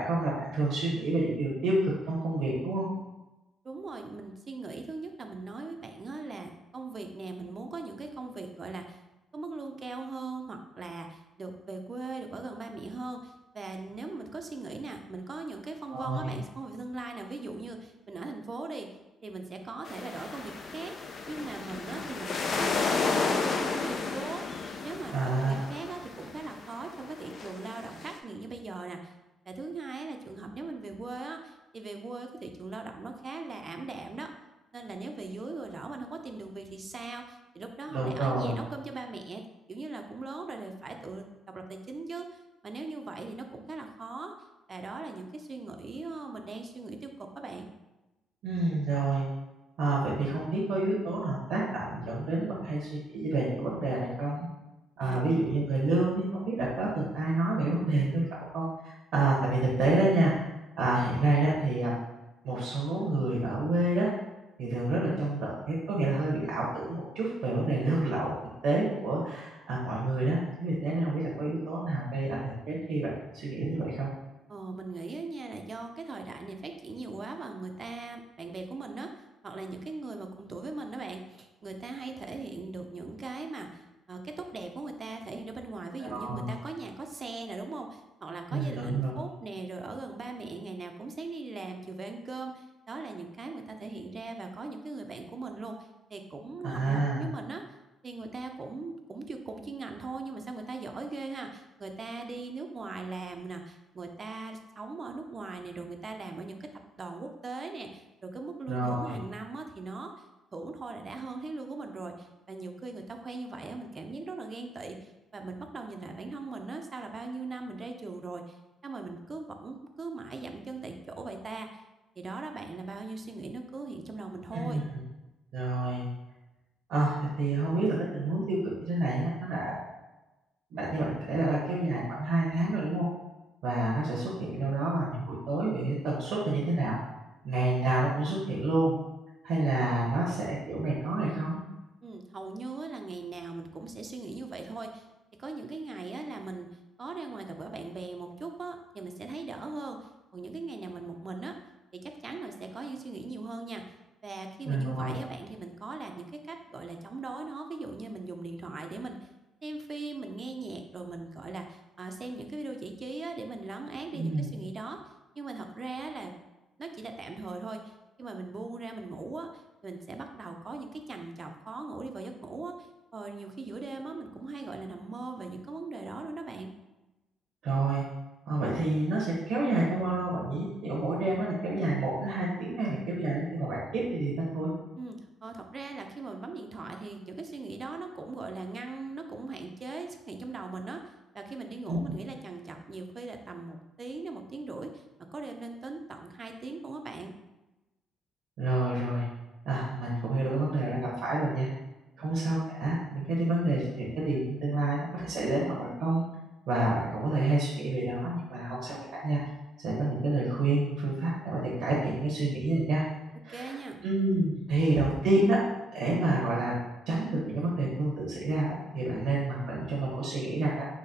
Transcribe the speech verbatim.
không là bạn thường suy nghĩ về những điều tiêu cực trong công việc, đúng không? Đúng rồi, mình suy nghĩ thứ nhất là mình nói với bạn á là công việc nè, mình muốn có những cái công việc, gọi là, có mức lương cao hơn hoặc là được về quê, được ở gần ba mẹ hơn. Và nếu mà mình có suy nghĩ nè, mình có những cái phân vân á bạn, Rồi, công việc tương lai nè, ví dụ như mình ở thành phố đi, thì mình sẽ có thể là đổi công việc khác, nhưng mà mình á thì mình thành phố, nếu mà đổi công việc à, khác á thì cũng khá là khó trong cái thị trường lao động khắc nghiệt như bây giờ nè. Và thứ hai á là trường hợp nếu mình về quê á, thì về quê cái thị trường lao động nó khá là ảm đạm đó, nên là nếu về dưới rồi lỡ mình hông có tìm được việc thì sao? Thì lúc đó hông lẽ đúng ở nhà rồi, nấu cơm cho ba mẹ, kiểu như là, cũng lớn rồi thì phải tự độc lập tài chính chứ. Mà nếu như vậy thì nó cũng khá là khó, và đó là những cái suy nghĩ, ơ, mình đang suy nghĩ tiêu cực á bạn. ừm, rồi. À, vậy thì không biết có yếu tố nào tác động dẫn đến bạn hay suy nghĩ về những cái vấn đề này không? À, À, ví dụ như về lương đi, không biết là có từng ai nói về cái vấn đề này với cậu không? À, tại vì thực tế đó nha, à, hiện nay đó thì, à, một số người ở quê đó thì thường rất là trông đợi cái có nghĩa là hơi bị ảo tưởng một chút về vấn đề lương lậu thực tế của, à, mọi người đó. Chính vì thế nên hông biết là có yếu tố nào gây ảnh hưởng đến khi bạn suy nghĩ như vậy không? Ờ, mình nghĩ á nha là do cái thời đại này phát triển nhiều quá và người ta bạn bè của mình á, hoặc là những cái người mà cùng tuổi với mình đó bạn, người ta hay thể hiện được những cái mà, ờ, cái tốt đẹp của người ta thể hiện ra bên ngoài. Ví dụ như người ta Ờ, có nhà có xe nè, đúng không? Hoặc là có gia ừm, đình đúng hạnh rồi, phúc nè, rồi ở gần ba mẹ, ngày nào cũng sáng đi làm, chiều về ăn cơm. Đó là những cái người ta thể hiện ra và có những cái người bạn của mình luôn, thì cũng học ngành cũng à, giống mình á, thì người ta cũng cũng ch cùng chuyên ngành thôi nhưng mà sao người ta giỏi ghê ha. Người ta đi nước ngoài làm nè, người ta sống ở nước ngoài này, rồi người ta làm ở những cái tập đoàn quốc tế nè, rồi cái mức lương thưởng rồi, hàng năm á, thì nó thưởng thôi là đã hơn tháng lương của mình rồi. Và nhiều khi người ta khoe như vậy á, mình cảm giác rất là ghen tị và mình bắt đầu nhìn lại bản thân mình á, sao là bao nhiêu năm mình ra trường rồi, sao mà mình cứ vẫn cứ mãi dậm chân tại chỗ vậy ta? Thì đó đó bạn là bao nhiêu suy nghĩ nó cứ hiện trong đầu mình thôi. ừm, rồi. Ờ, vậy thì hông biết là cái tình huống tiêu cực như thế này á, nó đã bạn như bạn kể là đã kéo dài khoảng hai tháng rồi, đúng hông? Và nó sẽ xuất hiện đâu đó vào những buổi tối, vậy thì tần suất là như thế nào? Ngày nào nó cũng xuất hiện luôn, hay là nó sẽ, kiểu, ngày có ngày không? Ừm, hầu như á là ngày nào mình cũng sẽ suy nghĩ như vậy thôi. Thì có những cái ngày á là mình có ra ngoài gặp gỡ bạn bè một chút á, thì mình sẽ thấy đỡ hơn. Còn những cái ngày nào mình một mình á, thì chắc chắn là sẽ có những suy nghĩ nhiều hơn nha. Và khi mà như vậy Rồi, á bạn, thì mình có làm những cái cách, gọi là, chống đối nó. Ví dụ như mình dùng điện thoại để mình xem phim, mình nghe nhạc, rồi mình, gọi là, à, xem những cái video giải trí á, để mình lấn át đi những cái ừm, suy nghĩ đó. Nhưng mà thật ra á là nó chỉ là tạm thời thôi. Khi mà mình buông ra mình ngủ á, mình sẽ bắt đầu có những cái trằn trọc khó ngủ đi vào giấc ngủ á. Rồi nhiều khi giữa đêm á, mình cũng hay, gọi là, nằm mơ về những cái vấn đề đó nữa đó bạn. rồi, ờ, vậy thì nó sẽ kéo dài trong bao lâu bạn nhỉ? Kiểu, mỗi đêm á là kéo dài một tới hai tiếng hay là kéo dài đến khi mà bạn tiếp đi thì tăng thôi? Ừm, ờ, thật ra là khi mà mình bấm điện thoại thì những cái suy nghĩ đó nó cũng, gọi là, ngăn nó cũng hạn chế xuất hiện trong đầu mình á. Và khi mình đi ngủ mình Ừm, nghĩ là trằn trọc nhiều khi là tầm một tiếng đến một tiếng rưỡi, mà có đêm lên đến tận hai tiếng luôn á bạn. rồi, rồi, à, mình cũng hiểu được cái vấn đề đang gặp phải rồi nha. Không sao cả, những cái đi vấn đề những cái điều trong tương lai nó có thể xảy đến hoặc là không, và bạn cũng có thể hay suy nghĩ về nó, nhưng mà hông sao cả nha. Sẽ có những cái lời khuyên, phương pháp để có thể cải thiện cái suy nghĩ này nha. OK nha. Ừm, thì đầu tiên đó, để mà, gọi là, tránh được những cái vấn đề tương tự xảy ra đó, thì bạn nên mặc định cho mình một suy nghĩ rằng đó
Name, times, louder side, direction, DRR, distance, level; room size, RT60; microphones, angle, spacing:
voice 1, 0.0-2.9 15.9-16.3 25.1-25.6 37.9-38.5 48.4-49.3 49.8-54.5 55.0-60.4 60.8-62.0 62.4-64.1 64.6-68.3 68.6-74.1 86.0-86.5 88.5-89.1 96.6-97.2 108.7-109.2 124.6-125.0 125.5-126.1 126.9-129.8 130.7-133.1 133.6-137.0 137.4-139.0 139.4-141.6 154.6-155.1 164.1-164.5 177.6-178.0 178.5-184.7 191.9-192.1 198.6-199.2 199.6-201.7 202.2-206.2 206.7-209.4 209.8-213.0 213.4-213.8 214.0-215.6 215.9-216.7 217.1-220.9, right 2 dB, 75° right, -5 dB, 0.9 m, -29 dB
voice 2, 3.6-9.0 9.3-18.9 19.2-20.9 21.3-24.5 24.8-29.1 29.5-34.3 34.7-39.4 39.7-44.3 44.7-47.7 55.0-55.2 74.5-79.1 79.4-83.8 84.1-97.6 98.0-106.7 107.0-110.3 110.5-121.8 122.2-124.9 142.0-145.1 145.4-146.7 147.0-151.6 151.9-154.0 154.2-159.3 159.6-165.0 165.4-166.3 166.8-167.9 168.2-176.7 185.0-195.0 195.3-197.3 213.5-214.0, right 3 dB, 35° right, 4 dB, 0.6 m, -40 dB
sound 1, 19.8-28.1, left 4 dB, 50° left, 0.5 m, -33 dB
4.0 x 2.9 x 4.1 m, 1.0 s
cardioid pair, 110°, 0 cm